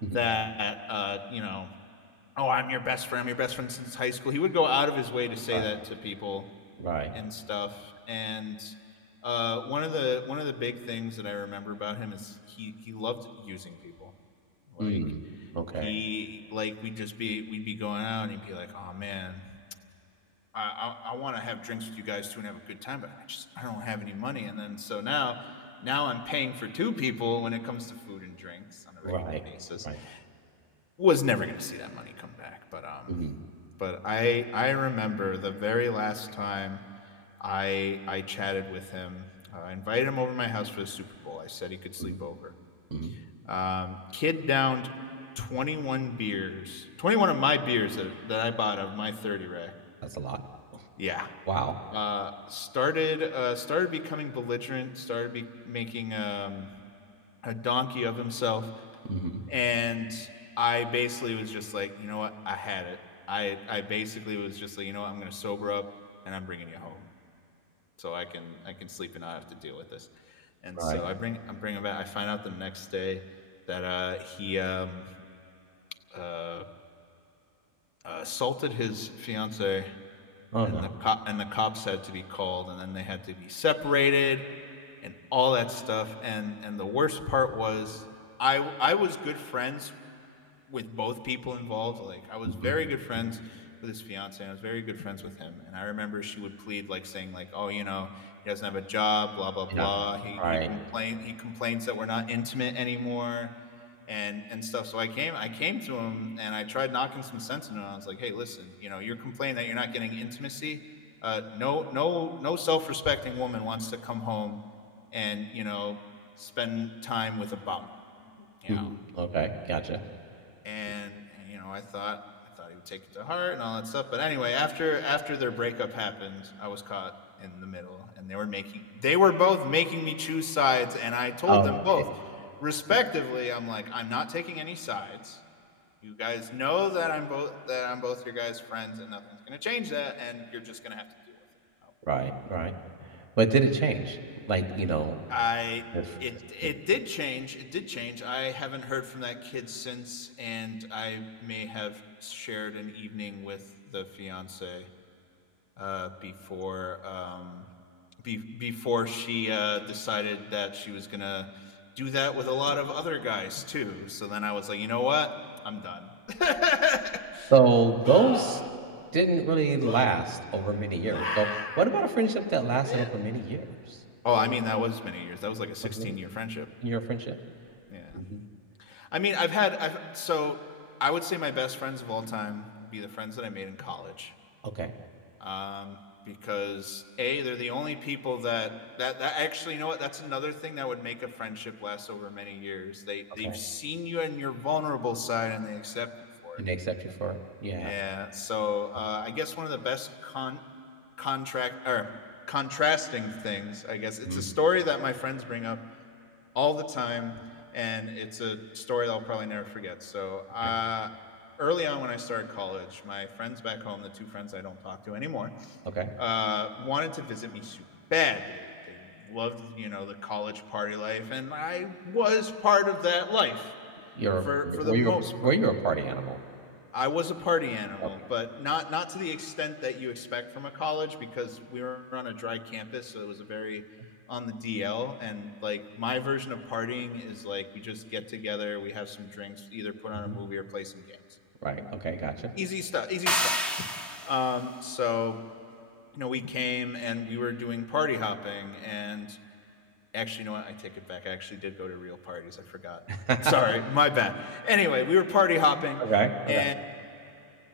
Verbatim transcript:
that, uh, you know, "Oh, I'm your best friend. I'm your best friend since high school." He would go out of his way to say Right. that to people Right. and stuff. And uh, one of the one of the big things that I remember about him is he he loved using people. Like Mm. Okay. he like we'd just be we'd be going out and he'd be like, "Oh man, I I, I want to have drinks with you guys too and have a good time, but I just I don't have any money." And then so now now I'm paying for two people when it comes to food and drinks on a regular Right. basis. Right. Was never going to see that money come back, but um, Mhm. but I I remember the very last time I I chatted with him. Uh, I invited him over to my house for the Super Bowl. I said he could sleep over. Mhm. Um, kid downed twenty-one beers, twenty-one of my beers that, that I bought out of my thirty rack. That's a lot. Yeah. Wow. Uh, started uh, started becoming belligerent. Started be- making um, a donkey of himself, Mhm. and I basically was just like, you know what, I had it. I I basically was just like, you know what, I'm gonna sober up and I'm bringing you home, so I can I can sleep and not have to deal with this. And so Right. I bring I'm bringing him back. I find out the next day that uh, he um, uh, assaulted his fiance, Oh and the no. cop and the cops had to be called, and then they had to be separated, and all that stuff. And and the worst part was, I I was good friends with both people involved. Like I was very good friends with his fiance, and I was very good friends with him. And I remember she would plead, like saying, like, "Oh, you know, he doesn't have a job, blah blah Yeah. blah. He he Right. complain he complains that we're not intimate anymore." And, and stuff. So I came, I came to him and I tried knocking some sense into him. I was like, "Hey, listen, you know, you're complaining that you're not getting intimacy. Uh, no, no, no self-respecting woman wants to come home and, you know, spend time with a bum, you know." Mhm. Okay. Gotcha. And, and, you know, I thought I thought he would take it to heart and all that stuff. But anyway, after after their breakup happened, I was caught in the middle, and they were making they were both making me choose sides, and I told them both, Okay. respectively. I'm like, "I'm not taking any sides. You guys know that I'm both that I'm both your guys' friends, and nothing's gonna change that, and you're just gonna have to deal with it." Right. Right. But did it change? Like, you know, I if it it did change. It did change. I haven't heard from that kid since, and I may have shared an evening with the fiance uh, before um, be, before she uh, decided that she was gonna do that with a lot of other guys too. So then I was like, you know what? I'm done. So those didn't really last over many years. So what about a friendship that lasted over many years? Oh, I mean, that was many years. That was like a sixteen year friendship. Your friendship? Yeah. Hmm. I mean, I've had, I've, so I would say my best friends of all time would be the friends that I made in college. Okay. Um, because A, they're the only people that, that, that actually, you know what, that's another thing that would make a friendship last over many years. They, they've Okay. seen you in your vulnerable side and they accept you for it. And they accept you for it. Yeah. Yeah. So, uh, I guess one of the best con, contract, or contrasting things, I guess, it's a Mhm. story that my friends bring up all the time, and it's a story that I'll probably never forget. So, Okay. uh, early on when I started college, my friends back home, the two friends I don't talk to anymore, Okay. uh, wanted to visit me super bad. They loved, you know, the college party life, and I was part of that life You're for for the were you most a, were part. you a party animal? I was a party animal, Okay. but not not to the extent that you expect from a college, because we were on a dry campus, so it was a very on the D L. And like my version of partying is like we just get together, we have some drinks, either put on a movie or play some games. Right. Okay. Gotcha. Easy stuff, easy stuff. Um, so you know, we came and we were doing party hopping, and actually, you know what? I take it back. I actually did go to real parties. I forgot. Sorry, my bad. Anyway, we were party hopping, Okay. Okay. and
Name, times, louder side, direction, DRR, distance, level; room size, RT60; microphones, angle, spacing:
voice 1, 0.1-1.7 2.4-6.4 7.1-8.7 9.2-14.1 14.7-15.0 15.8-19.4 20.5-25.5 25.8-29.1 29.6-30.2 31.0-33.1 33.8-36.8 37.4-42.5 43.1-43.2 43.4-44.9 45.4-49.7 51.0-51.4 51.9-56.7 57.4-58.7 59.5-60.3 60.6-63.0 63.3-65.8 66.3-67.0 68.0-70.1 70.6-73.2 73.7-75.1 76.1-76.6 78.0-79.9 80.6-84.4 85.0-88.0 88.4-89.9 90.7-103.5 104.1-110.8 111.2-114.6 115.1-116.0 116.4-117.9 118.6-118.9 120.6-122.2 122.6-127.1 127.4-128.7 129.0-132.0 132.6-135.4 136.0-141.4 145.3-145.9 146.2-153.6 153.9-154.9 155.8-157.6 158.2-161.5 162.0-165.3 165.6-167.5 171.0-171.2 174.2-176.7 177.9-178.2 178.8-180.6 181.0-184.3 185.4-186.0 186.3-196.1 196.4-196.6 197.8-200.6 201.2-202.1 202.5-205.8 206.5-207.3 207.7-211.1 211.6-215.8 216.2-223.7 224.4-225.3 226.9-233.8 234.3-241.2 242.6-245.4 246.1-249.4 250.1-253.0 253.4-256.0 256.5-256.7, left 6 dB, 80° left, 9 dB, 1.3 m, -31 dB
voice 2, 6.8-7.1 14.8-15.2 15.5-15.9 29.0-29.4 29.8-30.0 33.1-33.4 42.0-42.2 42.9-43.1 50.1-50.4 51.5-51.8 59.1-59.4 70.7-71.0 80.5-80.9 92.4-92.7 99.7-99.9 100.4-100.7 118.7-120.0 131.5-131.7 131.9-132.0 142.1-142.7 143.0-144.2 144.5-145.2 145.9-146.2 167.5-168.6 169.1-174.0 175.8-176.2 176.8-177.4 178.1-178.4 184.7-184.9 193.4-193.6 196.6-197.9 204.2-204.4 210.6-210.7 215.9-216.1 224.1-225.1 225.4-226.4 228.0-228.1 240.2-240.4 241.6-242.5 253.1-253.5 256.0-256.6, right 4 dB, 70° right, 8 dB, 1.5 m, -27 dB
sound 1, 166.4-166.5 168.0-168.7 169.8-170.1 171.1-171.9 172.8-173.1 174.3-175.0 178.1-178.2, left 4 dB, 55° left, 1.4 m, -34 dB
sound 2, 243.3-244.5, left 1 dB, ahead, 0.4 m, -29 dB
29.5 x 17.0 x 9.2 m, 2.8 s
omnidirectional pair, 1.3 m